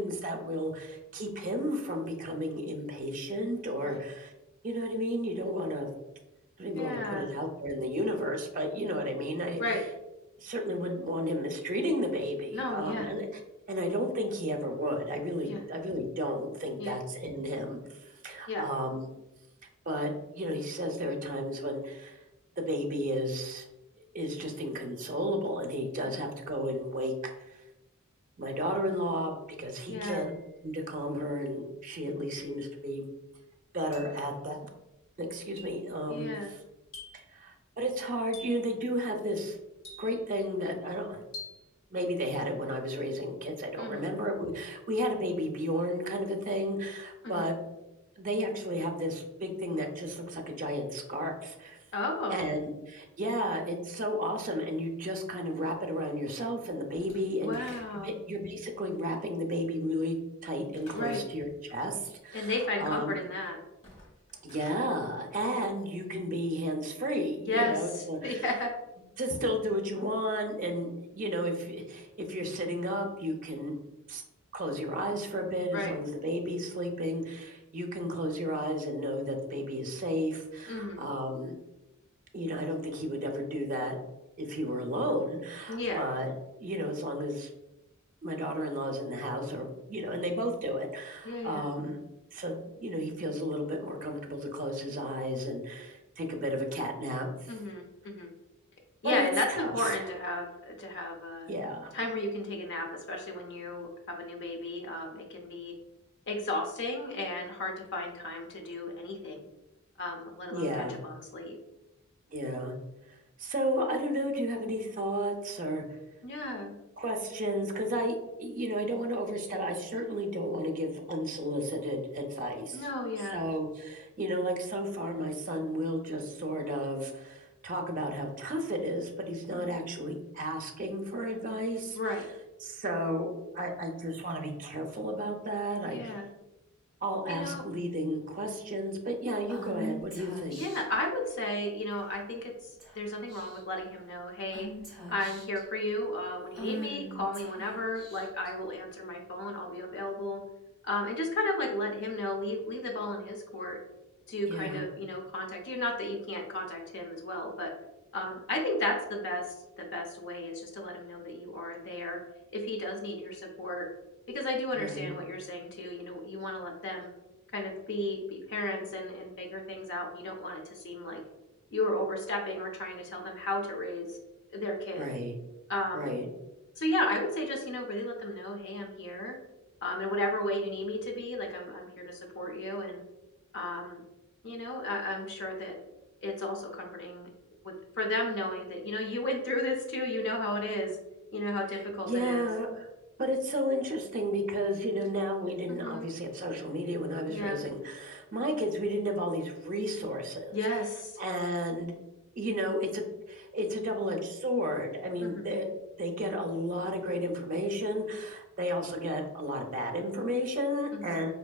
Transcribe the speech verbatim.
things that will keep him from becoming impatient or, you know what I mean? You don't wanna I don't even wanna put Yeah. it out there in the universe, but you know what I mean? I Right. certainly wouldn't want him mistreating the baby, No, um, yeah. and and I don't think he ever would. I really Yeah. I really don't think Yeah. that's in him. Yeah. Um, but, you know, he says there are times when the baby is is just inconsolable, and he does have to go and wake my daughter-in-law because he Yeah. can't seem to calm her, and she at least seems to be better at that. Excuse me, um, Yeah. but it's hard, you know, they do have this great thing that I don't maybe they had it when I was raising kids, I don't Mhm. remember it. We we had a baby Bjorn kind of a thing, Mhm. but they actually have this big thing that just looks like a giant scarf. Oh. And yeah, it's so awesome, and you just kind of wrap it around yourself and the baby, and you're ba Wow. you're basically wrapping the baby really tight and close Right. to your chest. And they find comfort Um in that. Yeah, and you can be hands-free, you know, Yes. to Yeah. to still do what you want, and, you know, if if you're sitting up, you can s close your eyes for a bit as long Right. as the baby's sleeping. You can close your eyes and know that the baby is safe. Mhm. Um, you know, I don't think he would ever do that if he were alone, Yeah. but, you know, as long as my daughter-in-law is in the house or you know, and they both do it, Yeah, yeah. um, so, you know, he feels a little bit more comfortable to close his eyes and take a bit of a cat nap. Mhm, mhm. But Yeah, and it's that's tough. important to have to have a Yeah. time where you can take a nap, especially when you have a new baby. Um, it can be exhausting and hard to find time to do anything, um, let alone catch Yeah. up on sleep. Yeah. So, I don't know, do you have any thoughts or Yeah. questions? 'Cause I you know, I don't wanna overstep. I certainly don't wanna give unsolicited advice. No, yeah. So, you know, like, so far, my son will just sort of talk about how tough it is, but he's not Mhm. actually asking for advice. Right. So, I I just wanna be careful about that. I Yeah. I'll You ask know leading questions, but yeah, you go ahead. What do you think? Yeah, I would say, you know, I think it's there's nothing wrong with letting him know, "Hey, I'm here for you, uh, when you need me, call me whenever, like, I will answer my phone, I'll be available." Um, and just kind of, like, let him know, leave leave the ball in his court to kind Yeah. of, you know, contact you. Not that you can't contact him as well, but, um, I think that's the best the best way is just to let him know that you are there if he does need your support. Because I do understand Right. what you're saying too, you know, you wanna let them kind of be be parents and and figure things out, and you don't want it to seem like you're overstepping or trying to tell them how to raise their kid. Right. Um, Right. so yeah, I would say just, you know, really let them know, "Hey, I'm here, um, in whatever way you need me to be, like, I'm I'm here to support you." And, um, you know, I I'm sure that it's also comforting with for them knowing that, you know, you went through this too, you know how it is, you know how difficult it is. Yeah, but it's so interesting because, you know, now we didn't Mhm. obviously have social media when I was Yep. raising my kids, we didn't have all these resources, Yes. and, you know, it's a it's a double-edged sword. I mean, Mhm. they they get a lotta great information, they also get a lot of bad information, Mhm. and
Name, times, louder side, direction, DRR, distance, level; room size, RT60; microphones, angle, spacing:
voice 1, 0.0-4.3 4.6-5.9 6.6-9.6 10.4-13.3 13.7-17.8 18.2-19.1 19.9-22.2 22.6-23.6 24.1-27.3 28.4-30.3 30.6-33.0 33.7-34.7 35.2-36.3 37.1-39.6 40.0-41.2 41.9-47.6 48.2-51.8 52.3-57.8 58.0-60.2 60.4-63.2 64.4-68.4 69.2-73.8 74.1-74.2 74.5-81.6 82.3-84.0 84.4-86.3 86.6-87.5 88.2-92.0 92.3-97.5 99.0-100.0 101.4-101.9 110.5-111.0 112.3-112.7 113.4-115.8 117.0-122.8 123.3-132.0 132.6-133.3 133.5-136.1 137.0-140.6 154.5-154.9 164.7-165.1 175.0-175.4 175.9-176.3 192.1-192.9 193.2-200.6 201.2-201.9 202.4-205.7 206.0-211.3, equal, 40° right, 3 dB, 0.5 m, -33 dB
voice 2, 6.8-7.3 9.6-9.8 12.5-13.1 15.4-15.6 16.8-17.0 18.5-18.6 26.0-26.2 29.9-30.2 36.1-36.5 43.8-44.0 47.2-47.5 51.9-52.5 57.4-58.2 60.9-61.2 62.3-63.6 65.4-65.7 67.4-67.8 68.2-68.7 75.7-76.0 80.7-81.0 85.7-86.0 91.2-91.7 97.5-98.3 99.0-101.5 101.9-105.7 106.3-109.5 110.0-111.6 116.2-116.8 122.7-123.5 129.5-129.8 132.0-132.3 135.8-136.3 137.3-137.6 140.5-144.7 145.1-150.4 150.8-153.8 154.3-157.7 158.1-159.5 159.8-162.2 162.5-163.9 164.3-167.1 167.5-171.2 171.7-174.2 174.5-175.1 175.7-176.2 176.8-179.4 179.8-183.0 183.5-184.0 184.4-185.7 186.2-187.3 187.6-191.0 191.3-192.5 195.7-196.1 197.3-197.7 200.5-201.2 205.2-205.5 210.9-211.2, left 1 dB, 55° left, 2 dB, 0.6 m, -34 dB
sound 1, 28.9-29.0 30.1-30.6 32.3-32.6 33.9-34.2 35.6-35.9 36.9-37.4 38.3-38.7 39.8-40.4 41.3-41.7, left 2 dB, 80° left, 1.5 m, -47 dB
Slam / Wood, 56.9-58.2 60.7-61.3 63.7-64.9, left 1 dB, 35° left, 1.1 m, -52 dB
Female speech woman speaking / Whispering, 139.5-140.9 142.0-142.4 142.8-143.0 143.3-143.8 144.5-145.6 146.5-148.5, right 1 dB, ahead, 1.2 m, -42 dB
4.3 x 2.7 x 2.2 m, 0.94 s
head